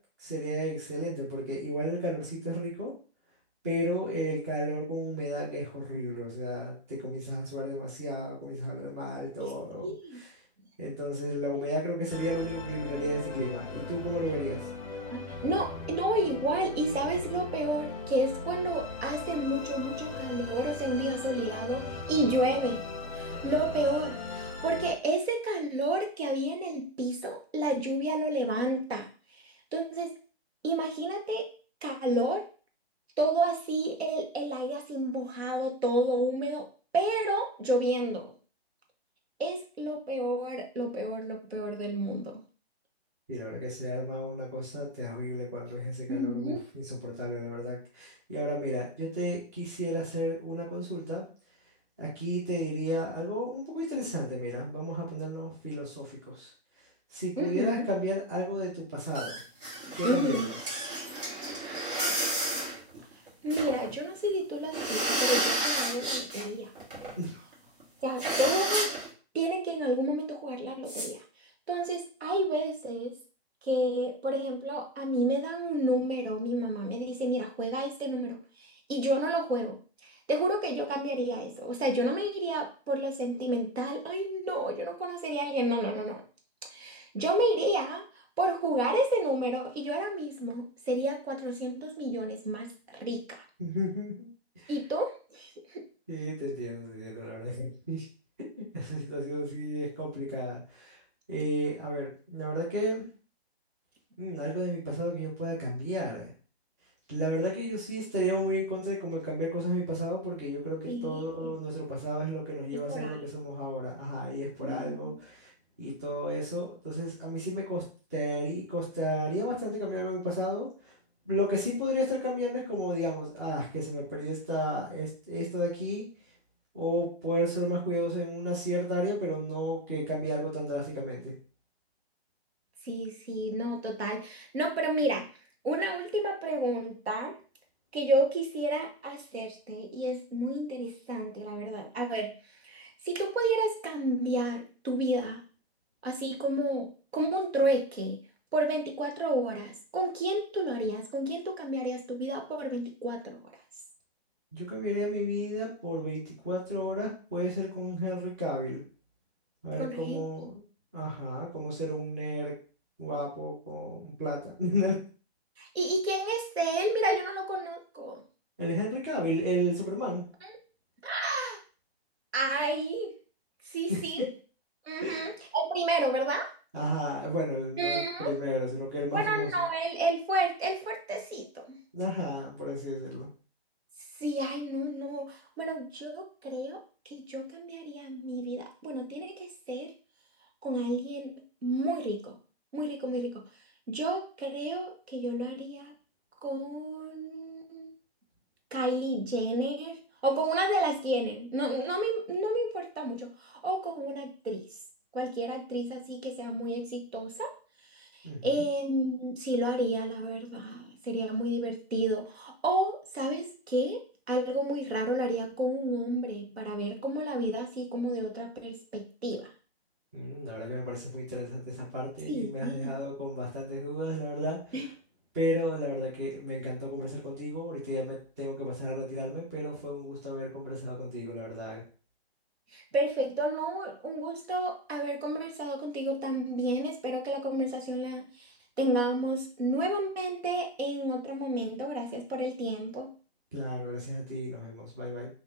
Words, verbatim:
Sería excelente porque igual el calorcito es rico, pero el calor con humedad es horrible, o sea, te comienzas a sudar demasiado, comienzas a hablar mal, todo. Sí. Entonces la humedad creo que sería lo único que libraría de ese clima. ¿Y tú cómo lo verías? No, no, igual, y sabes lo peor, que es cuando hace mucho, mucho calor, o sea, un día soleado y llueve. Lo peor, porque ese calor que había en el piso, la lluvia lo levanta. Entonces, imagínate calor, todo así, el, el aire así mojado, todo húmedo, pero lloviendo. Es lo peor, lo peor, lo peor del mundo. Y la verdad que se arma una cosa terrible cuando es ese calor, Ujú. uf, insoportable, la verdad. Y ahora mira, yo te quisiera hacer una consulta. Aquí te diría algo un poco interesante, mira, vamos a ponernos filosóficos. Si pudieras Ujú, cambiar algo de tu pasado, ¿qué ujú. cambiarías? Mira, yo no sé si tú lo has visto, pero yo he jugado lotería. O sea, todos tienen que en algún momento jugar la lotería. Entonces, hay veces que, por ejemplo, a mí me dan un número, mi mamá me dice, mira, juega este número, y yo no lo juego. Te juro que yo cambiaría eso. O sea, yo no me iría por lo sentimental. Ay, no, yo no conocería a alguien. No, no, no, no. Yo me iría por jugar ese número y yo ahora mismo sería cuatrocientos millones más rica. ¿Y tú? Sí, te entiendo, te entiendo, la verdad. Esa situación sí es complicada. Eh, a ver, la verdad que mm, algo de mi pasado que yo pueda cambiar. La verdad que yo sí estaría muy en contra de como cambiar cosas de mi pasado porque yo creo que todo Sí, nuestro pasado es lo que nos es lleva a por ser lo que algo. somos ahora. Ajá, y es por algo Ujú. y todo eso. Entonces, a mí sí me costaría, costaría bastante cambiar mi pasado. Lo que sí podría estar cambiando es como, digamos, ah, que se me perdió esta, est- esto de aquí, o poder ser más cuidadoso en una cierta área, pero no que cambie algo tan drásticamente. Sí, sí, no, total. No, pero mira, una última pregunta que yo quisiera hacerte y es muy interesante, la verdad. A ver, si tú pudieras cambiar tu vida así como, como un trueque por veinticuatro horas, ¿con quién tú lo harías? ¿Con quién tú cambiarías tu vida por veinticuatro horas? Yo cambiaría mi vida por veinticuatro horas, puede ser con Henry Cavill. A ver Correcto. cómo, ajá, cómo ser un nerd guapo con plata. ¿Y, y quién es él? Mira, yo no lo conozco. El Henry Cavill, el Superman. Ay, sí, sí. Ujú. El primero, ¿verdad? Ajá, bueno, no el Mm, primero, sino que el más bueno, no, famoso. el, el fuerte, el fuertecito. Ajá, por así decirlo. Sí, ay, no, no. Bueno, yo creo que yo cambiaría mi vida. Bueno, tiene que ser con alguien muy rico, muy rico, muy rico. Yo creo que yo lo haría con Kylie Jenner o con una de las Jenner. No, no me, no me importa mucho. O con una actriz. Cualquier actriz así que sea muy exitosa. Ujú. Em, sí lo haría, la verdad. Sería muy divertido. O, ¿sabes qué? Algo muy raro lo haría con un hombre para ver como la vida así como de otra perspectiva. Mm, La verdad que me parece muy interesante esa parte y me has Sí. dejado con bastantes dudas, la verdad. Pero la verdad que me encantó conversar contigo. Ahorita ya me tengo que pasar a retirarme, pero fue un gusto haber conversado contigo, la verdad. Perfecto, no, un gusto haber conversado contigo también. Espero que la conversación la tengamos nuevamente en otro momento. Gracias por el tiempo. Claro, gracias a ti. Nos vemos. Bye bye.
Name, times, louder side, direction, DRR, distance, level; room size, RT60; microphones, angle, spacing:
voice 1, 0.2-2.9 3.6-10.3 10.8-14.7 43.3-51.2 52.0-56.5 57.1-59.4 60.0-60.5 67.2-67.3 93.6-94.3 94.6-94.7 96.1-98.1 98.6-101.0 101.3-103.0 104.2-106.3 107.1-115.5 115.8-117.8 118.1-120.9 121.3-126.1 126.7-131.3 154.5-158.8 159.6-160.6 160.9-162.5 163.0-165.0 168.6-170.2 173.9-174.0 175.0-175.3 176.7-179.6 181.9-183.3 208.2-208.7 220.1-224.9 225.3-231.8 243.5-245.3, equal, 15° right, -4 dB, 0.6 m, -33 dB
voice 2, 9.8-10.2 15.1-22.8 23.1-29.1 29.4-30.1 30.6-31.5 31.8-32.4 33.2-36.6 36.9-38.3 39.4-42.4 46.1-46.7 57.4-57.9 60.0-60.5 61.6-62.0 63.4-66.7 68.0-69.0 69.3-71.2 71.7-73.1 73.6-86.2 86.7-88.0 88.4-93.4 94.7-95.8 110.9-111.5 112.9-113.2 114.6-115.2 132.8-135.2 135.6-137.3 137.9-142.3 142.6-145.4 146.0-148.2 148.5-153.4 159.8-160.2 165.6-168.2 170.5-170.6 171.0-171.6 172.3-173.1 173.7-174.3 174.9-176.5 177.8-178.3 179.1-181.8 184.2-189.9 190.6-191.3 191.6-192.4 192.7-193.4 193.9-195.9 196.4-197.9 198.7-204.7 205.1-207.5 208.0-214.0 214.3-219.5 222.3-223.0 224.7-224.9 232.7-238.5 238.8-243.1, right 1 dB, 70° right, 3 dB, 0.9 m, -31 dB
Musical instrument, 12.1-24.9, left 4 dB, 35° left, 0.6 m, -39 dB
sound 1, 59.1-63.9 64.3-64.4 64.6-66.5 66.7-67.1 67.5-67.6 67.8-67.9 68.2-69.1 70.9-71.0, right 1 dB, 55° right, 1.5 m, -31 dB
3.3 x 2.6 x 2.5 m, 0.37 s
figure-of-eight pair, 150°, 32 cm